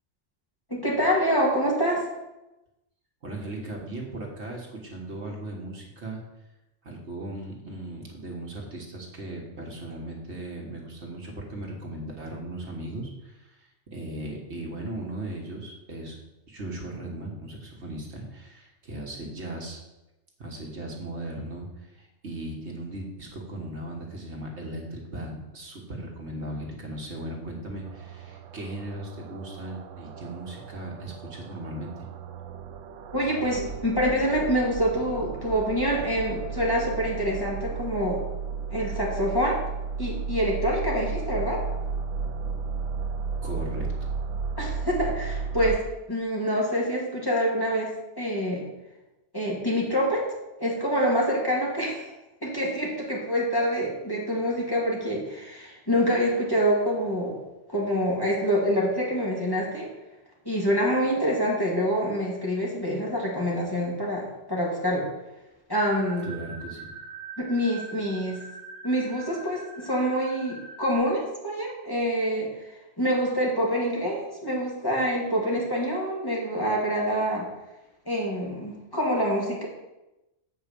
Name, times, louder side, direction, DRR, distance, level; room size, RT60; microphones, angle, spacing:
voice 1, 0.7-2.0 33.1-38.2 38.7-39.6 40.0-41.6 44.6-45.8 46.1-48.6 49.3-50.3 50.6-52.1 52.4-57.4 57.7-59.9 60.5-65.1 65.7-66.3 67.4-68.4 68.8-72.5 73.0-77.5 78.1-79.7, equal, 20° left, -4 dB, 2.0 m, -26 dB
voice 2, 3.2-6.2 6.8-16.2 16.5-19.8 20.4-32.1 43.4-43.9 66.2-66.9, right 1 dB, 65° right, 0 dB, 1.8 m, -37 dB
sound 1, 27.8-45.8, right 5 dB, 85° right, 1.0 m, -34 dB
sound 2, 65.9-71.0, right 3 dB, 55° left, 3.1 m, -43 dB
7.8 x 4.7 x 6.9 m, 0.97 s
omnidirectional pair, 1.2 m